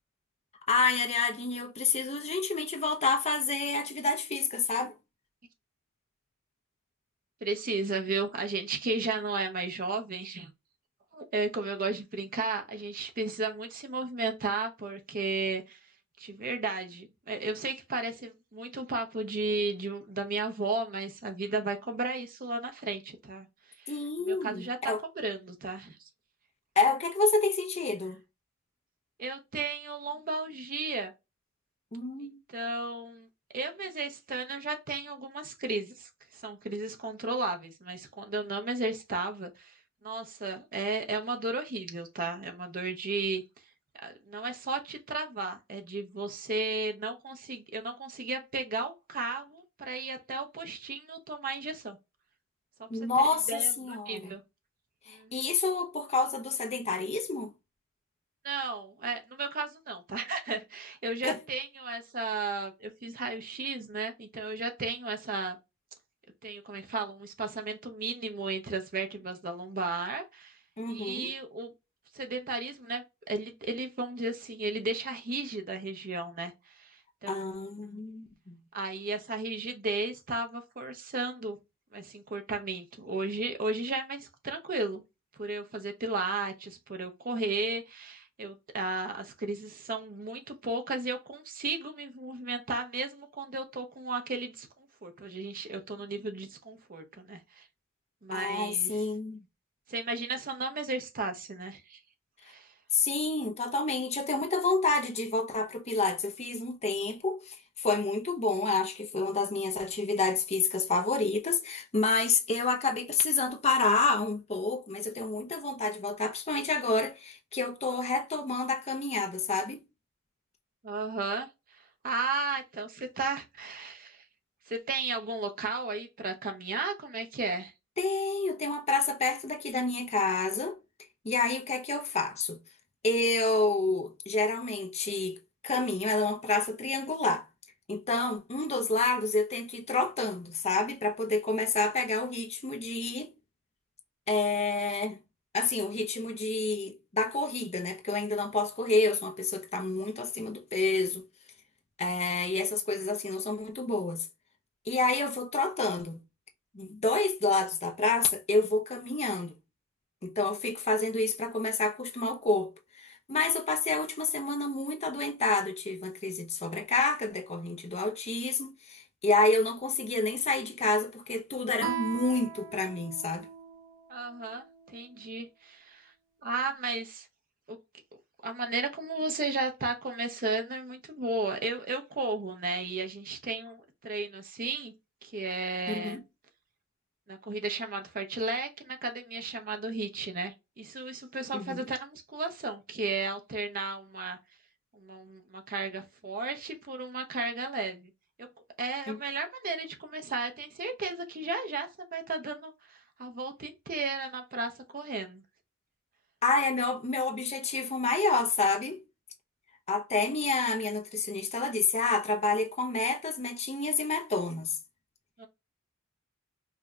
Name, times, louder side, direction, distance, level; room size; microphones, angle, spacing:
voice 1, 0.7-4.9 23.9-25.0 26.8-28.2 31.9-32.4 52.9-54.3 55.1-57.5 61.2-61.4 70.8-71.3 77.3-78.6 98.3-99.4 102.9-119.8 128.0-130.8 131.2-132.6 133.0-135.4 135.6-137.4 137.9-143.3 144.3-145.2 145.5-151.2 152.0-154.3 154.9-156.2 156.7-159.5 160.2-162.7 163.0-173.4 185.9-186.2 191.5-191.8 199.1-199.2 206.4-209.0 209.9-214.8, left 3 dB, 30° left, 0.8 m, -29 dB
voice 2, 7.4-10.5 11.1-15.8 16.2-23.5 23.8-23.9 24.2-26.0 29.2-31.1 32.5-33.3 33.5-39.7 40.0-43.4 44.0-52.0 52.8-54.4 55.1-55.3 58.4-65.6 66.4-70.6 70.9-71.7 72.1-77.5 77.9-78.0 78.7-81.6 81.9-85.0 85.4-97.7 98.2-99.0 99.9-102.0 102.4-102.7 120.8-121.5 122.0-124.2 124.7-127.7 174.1-176.1 176.4-177.3 177.7-177.8 178.4-184.9 185.2-186.2 187.3-194.4 194.9-198.1 198.4-198.5 198.8-205.4 215.4-215.5, right 3 dB, 45° right, 0.8 m, -34 dB
Guitar, 171.8-175.0, right 8 dB, 75° right, 0.9 m, -39 dB
4.9 x 2.8 x 2.4 m
head